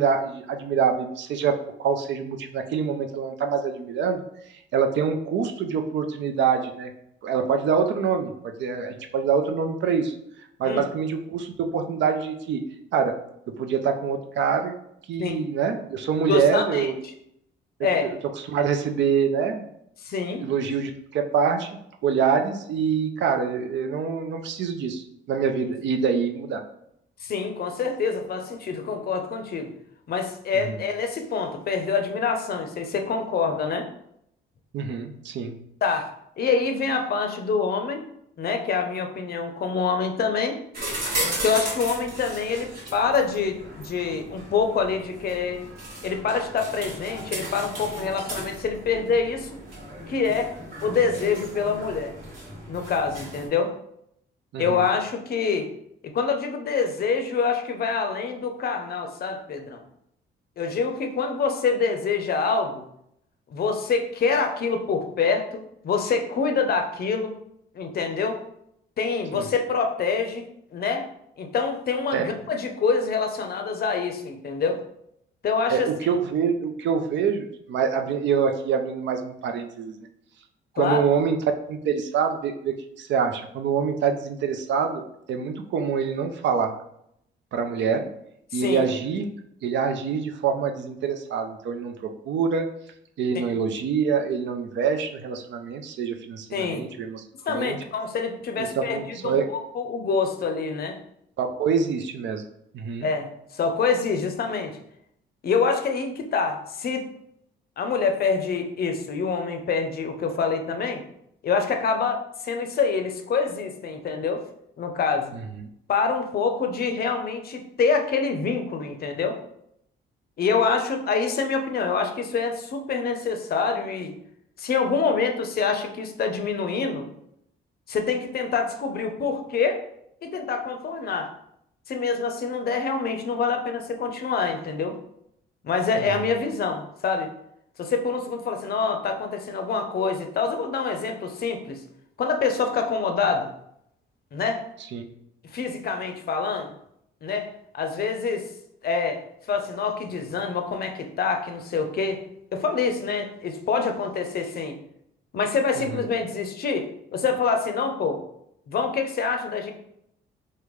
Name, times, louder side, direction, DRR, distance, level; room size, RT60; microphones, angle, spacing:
voice 1, 0.0-1.5 1.8-4.2 4.7-6.9 7.2-10.1 10.6-12.6 12.9-13.2 13.6-14.8 15.1-17.0 18.4-19.7 20.4-21.7 22.0-26.6 30.5-30.8 34.7-35.6 54.5-54.8 69.3-69.5 72.1-72.3 75.7-80.1 80.8-81.4 81.7-86.7 87.5-88.1 88.5-89.3 89.6-92.7 93.2-97.8 98.6-99.5 101.4-102.4 102.7-103.1 136.0-136.1 144.9-145.1 155.8-156.0, right 6 dB, 65° right, 6 dB, 0.5 m, -25 dB
voice 2, 16.2-16.9 17.8-18.1 20.0-20.4 27.2-29.7 30.1-33.8 35.8-36.1 36.4-38.0 38.4-40.6 41.4-45.6 46.0-49.5 50.1-50.5 50.8-52.1 52.7-53.7 54.6-55.7 56.1-59.8 60.6-62.8 63.5-67.4 67.7-68.4 69.0-70.4 70.7-71.1 71.4-74.8 75.4-75.9 80.8-81.0 88.5-88.9 93.3-93.4 96.5-96.8 97.5-101.0 103.0-104.7 105.4-107.0 107.8-111.0 111.4-114.4 114.8-115.3 115.9-119.4 120.4-124.1 124.6-127.1 127.9-129.8 130.2-131.3 131.9-135.0 135.6-137.3 137.8-141.8 142.2-143.5 144.3-144.6 145.5-146.7 147.2-147.5 147.7-148.5 148.8-149.2 149.5-152.2 152.5-154.7 155.3-158.2 158.7-159.7, left 5 dB, 50° left, 5 dB, 0.5 m, -26 dB
sound 1, 40.7-53.5, right 1 dB, 50° right, 1.3 m, -35 dB
3.5 x 2.1 x 3.0 m, 0.74 s
cardioid pair, 90°, 20 cm